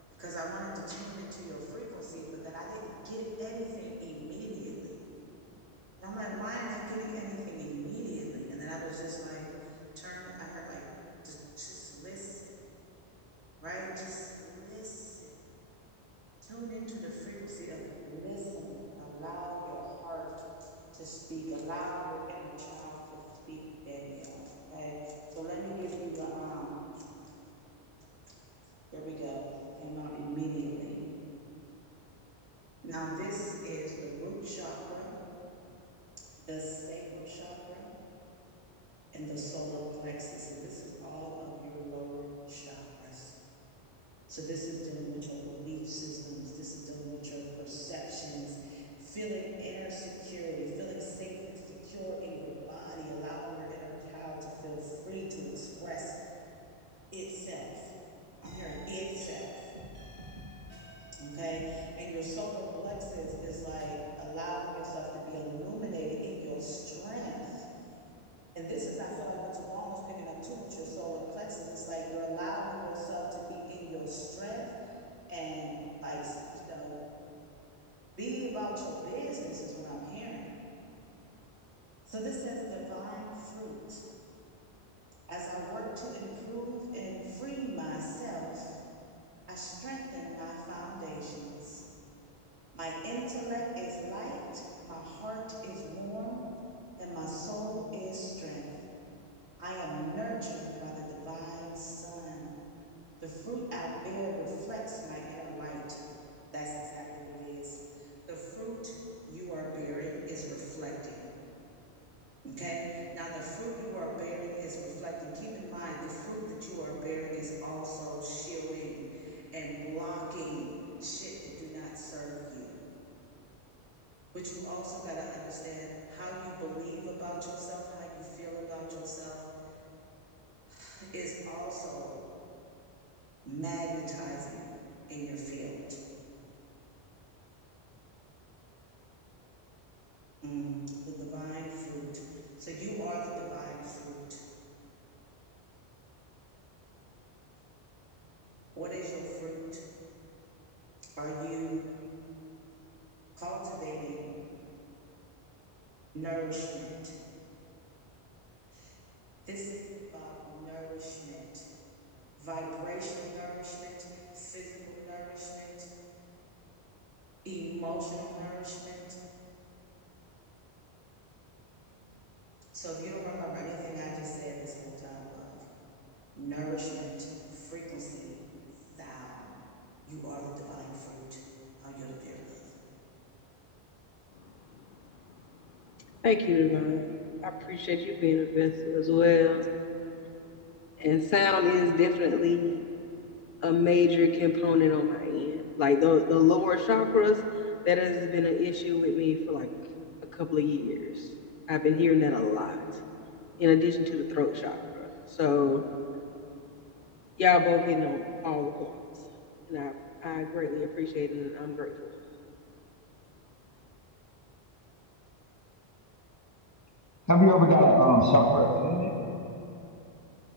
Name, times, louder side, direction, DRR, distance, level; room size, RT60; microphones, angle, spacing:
voice 1, 0.2-5.0 6.0-10.8 11.2-12.5 13.6-15.4 16.4-20.3 20.6-23.2 23.5-27.0 28.0-28.3 28.9-29.5 29.7-31.0 32.8-35.1 36.4-37.9 39.1-43.4 44.3-56.1 57.1-57.9 58.4-59.7 61.2-67.6 68.5-75.0 75.3-77.0 78.2-80.5 82.1-84.1 85.3-88.8 89.5-91.8 92.7-96.4 97.0-98.7 99.6-102.5 103.2-106.0 106.5-109.0 109.3-111.2 112.4-120.7 121.0-122.8 124.3-129.7 130.7-132.2 133.5-134.7 135.1-136.0 140.4-144.4 146.7-147.0 148.2-149.8 151.2-151.9 153.4-154.3 156.1-157.1 158.7-159.0 159.4-161.6 162.4-165.9 167.4-169.2 171.7-172.1 172.7-175.7 176.4-178.3 179.0-179.5 180.0-181.4 181.8-182.7, right 1 dB, 85° right, -5 dB, 2.9 m, -40 dB
sound 1, 58.4-62.5 62.8-63.9, equal, 55° right, 1.9 m, -49 dB
voice 2, 186.2-187.1 187.4-189.7 191.0-192.8 193.6-197.4 197.9-199.7 200.3-201.3 201.7-202.8 203.6-205.8 207.4-208.9 209.7-209.9 210.2-212.1, left 6 dB, 60° left, 8 dB, 0.7 m, -26 dB
voice 3, 217.3-219.1, equal, 15° left, 1 dB, 0.9 m, -20 dB
12.5 x 10.5 x 5.6 m, 2.7 s
omnidirectional pair, 1.1 m